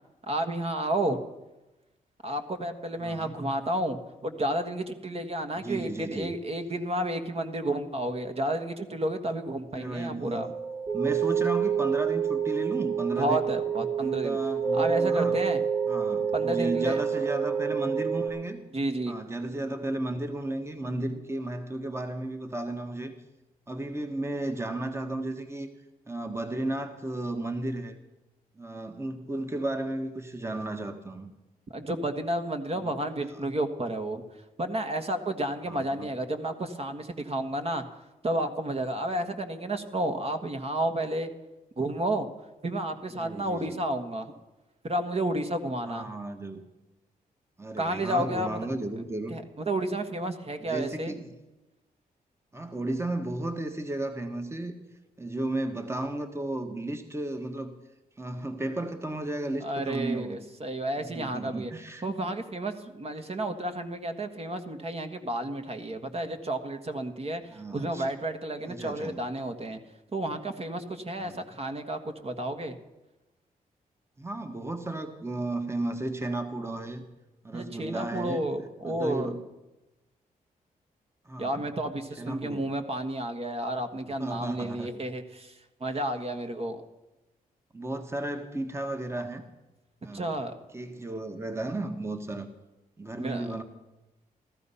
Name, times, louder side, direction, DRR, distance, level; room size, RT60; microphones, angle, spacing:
voice 1, 0.3-1.3 2.2-10.5 13.2-14.4 14.7-15.6 16.3-17.0 18.7-19.1 31.7-34.2 34.6-37.8 38.2-41.3 41.8-42.3 42.6-44.3 44.8-46.1 47.8-48.6 49.3-51.1 59.6-61.7 62.0-67.4 67.7-69.8 70.1-72.7 77.5-79.3 81.4-85.5 85.8-86.8 90.1-90.5 93.2-93.5, right 1 dB, 40° right, 6 dB, 1.6 m, -31 dB
voice 2, 3.0-3.4 5.6-6.4 9.7-10.5 10.9-13.4 14.0-15.4 15.9-18.6 19.1-23.1 23.7-25.7 26.1-28.0 28.6-31.3 32.8-33.0 33.3-33.4 35.7-36.1 43.2-43.8 45.8-46.6 47.6-49.3 50.6-51.4 52.5-54.7 55.2-57.7 58.2-60.4 61.0-62.1 67.5-68.1 68.7-69.2 71.2-71.5 74.2-77.0 77.4-78.4 78.8-79.5 81.2-81.6 82.2-82.6 84.2-84.9 87.7-89.5 90.0-90.3 90.7-92.5 93.0-93.6, right 2 dB, 15° right, 7 dB, 1.4 m, -34 dB
sound 1, 10.3-18.3, right 7 dB, 65° right, 4.8 m, -28 dB
15.0 x 14.0 x 5.6 m, 1.0 s
cardioid pair, 85°, 15 cm